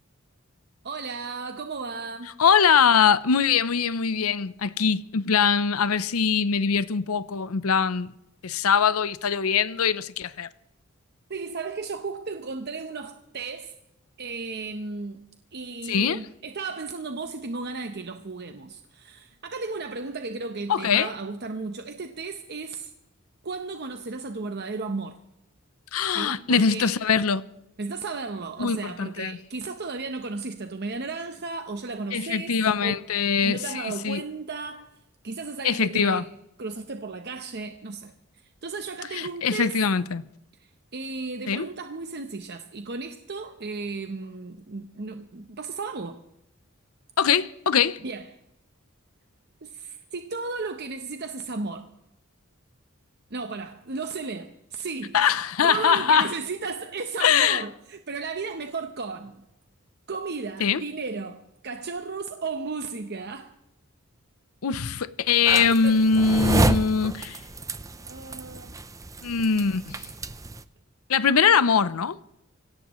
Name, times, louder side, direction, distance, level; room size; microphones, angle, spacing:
voice 1, 0.8-2.3 11.3-13.8 14.2-15.2 15.5-22.9 23.4-25.2 26.1-27.0 27.8-33.0 33.4-34.9 35.2-36.3 36.6-38.1 38.6-39.8 40.6-46.2 48.0-48.3 49.6-51.9 53.3-55.2 55.6-59.4 60.1-63.6 65.7-66.0 68.1-68.8, right 4 dB, 50° right, 0.9 m, -34 dB
voice 2, 2.4-8.1 8.4-10.5 15.9-16.2 20.7-21.1 25.9-27.4 28.6-29.4 32.1-34.2 35.6-36.2 39.1-40.2 41.5-41.7 47.2-48.0 55.1-56.3 57.2-57.6 60.6-60.8 64.6-67.4 69.2-70.0 71.1-72.2, left 6 dB, 80° left, 0.7 m, -22 dB
sound 1, 65.4-70.6, right 2 dB, 15° right, 0.6 m, -29 dB
25.5 x 17.0 x 3.1 m
head